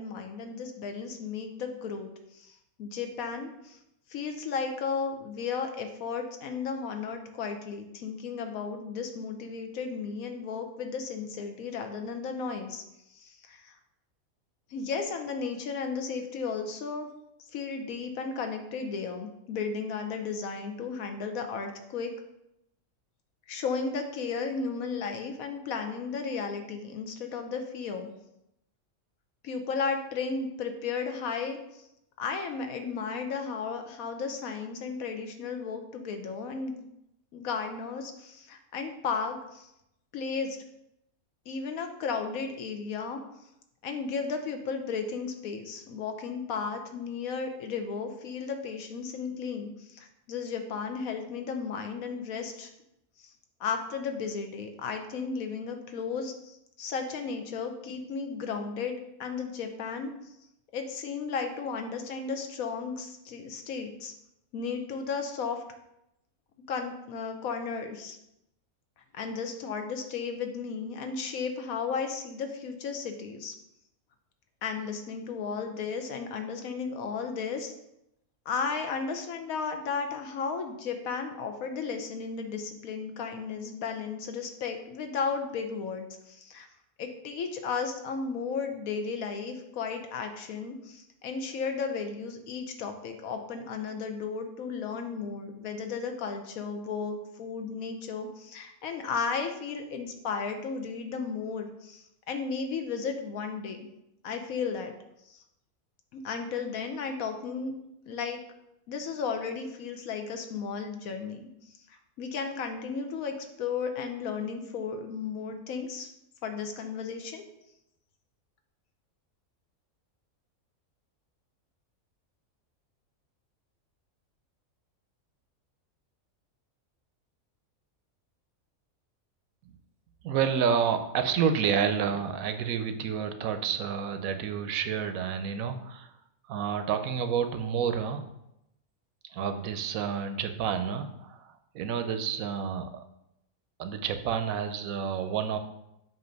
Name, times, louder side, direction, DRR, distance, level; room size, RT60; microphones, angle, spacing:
voice 1, 0.0-3.8 4.1-12.8 13.1-13.7 14.7-17.1 17.5-22.1 23.5-28.1 29.4-31.6 32.2-36.9 37.3-39.7 40.1-40.6 41.5-43.2 43.8-52.7 53.2-53.3 53.6-60.1 60.7-64.1 64.5-65.6 66.7-68.2 69.1-73.5 74.6-77.7 78.5-86.7 87.0-103.8 104.2-105.0 105.3-105.4 106.1-107.7 108.1-108.4 108.9-111.5 111.9-116.1 116.4-117.4, left 5 dB, 80° left, 5 dB, 1.2 m, -34 dB
voice 2, 130.2-136.1 136.5-138.3 139.3-141.4 141.7-143.0 143.8-145.6, right 7 dB, 80° right, 8 dB, 1.0 m, -29 dB
7.5 x 2.8 x 5.1 m, 0.83 s
omnidirectional pair, 1.5 m